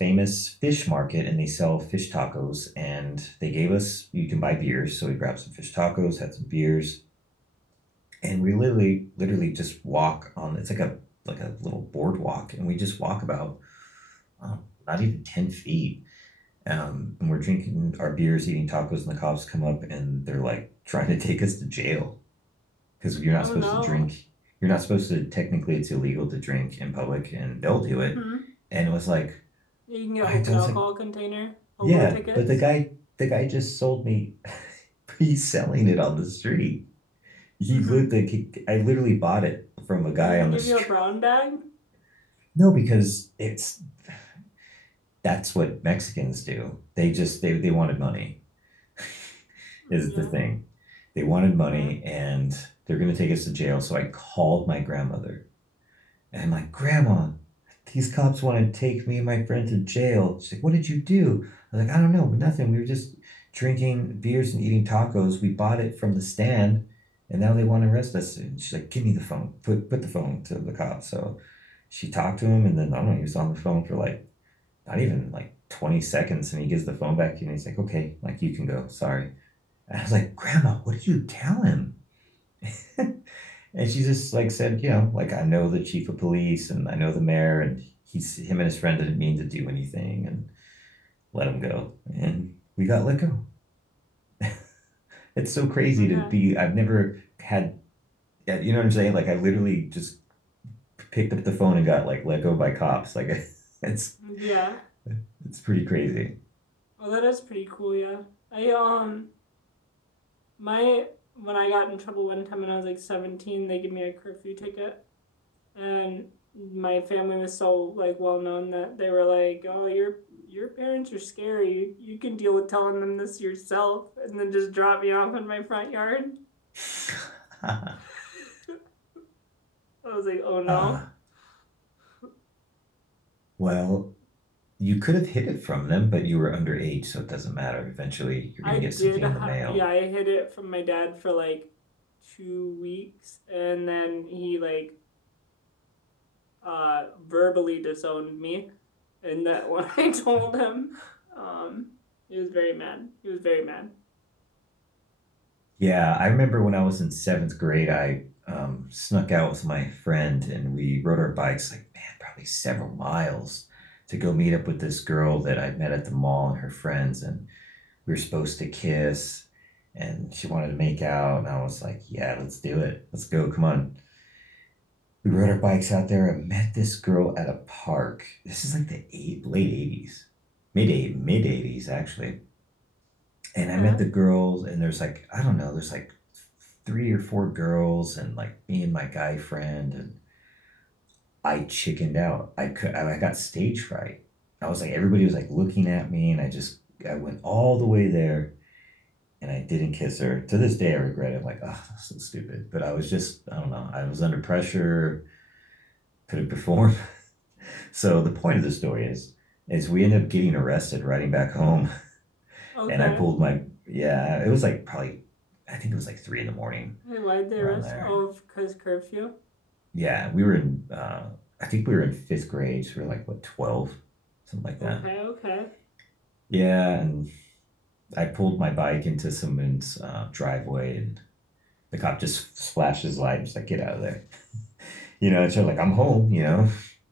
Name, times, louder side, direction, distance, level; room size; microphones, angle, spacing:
voice 1, 0.0-7.0 8.2-10.9 11.3-13.9 14.4-14.6 14.9-16.3 16.7-20.6 20.9-22.1 23.0-24.2 24.6-28.1 28.7-29.4 30.2-30.7 31.8-32.8 33.2-34.8 35.2-36.8 37.6-39.6 39.9-40.8 42.6-44.3 44.7-44.8 45.2-48.3 49.0-50.6 50.9-55.4 56.3-57.3 57.9-66.8 67.3-71.5 71.9-74.1 74.9-75.4 75.7-79.3 79.9-81.9 82.6-87.8 88.1-90.4 90.7-90.8 91.3-92.5 92.8-93.4 94.4-94.6 95.1-97.1 97.4-97.7 98.5-100.1 101.1-103.4 103.8-104.1 104.4-104.6 105.1-106.3 126.8-127.9 130.7-131.0 133.6-134.0 134.8-139.8 155.8-158.2 158.5-167.8 168.1-169.4 169.9-173.9 174.3-174.5 175.2-180.2 180.7-182.3 183.5-186.0 186.9-190.1 191.4-194.1 194.6-196.7 197.0-198.5 199.4-205.1 206.3-207.2 207.6-209.3 209.7-212.0 212.5-213.6 213.9-215.1 215.7-216.9 217.6-218.1 219.9-223.9 224.5-225.0 226.5-227.3 228.1-231.1 231.9-234.2 234.8-236.9, equal, 15° right, 1.7 m, -25 dB
voice 2, 23.4-24.0 28.1-28.4 29.9-31.5 31.8-32.4 37.7-38.0 40.2-41.7 49.8-50.3 51.7-51.9 96.0-96.3 104.2-104.8 107.0-108.2 108.5-109.3 110.6-111.1 111.4-114.9 115.7-116.2 116.5-120.1 120.5-126.3 126.9-127.1 128.1-128.8 130.0-131.0 138.6-141.6 142.4-143.1 143.5-144.9 146.6-148.6 149.2-150.9 151.3-151.9 152.3-153.9 183.7-184.0 212.7-213.2 217.0-219.3 224.8-225.7, left 2 dB, 75° left, 1.3 m, -26 dB
8.9 x 5.4 x 3.6 m
head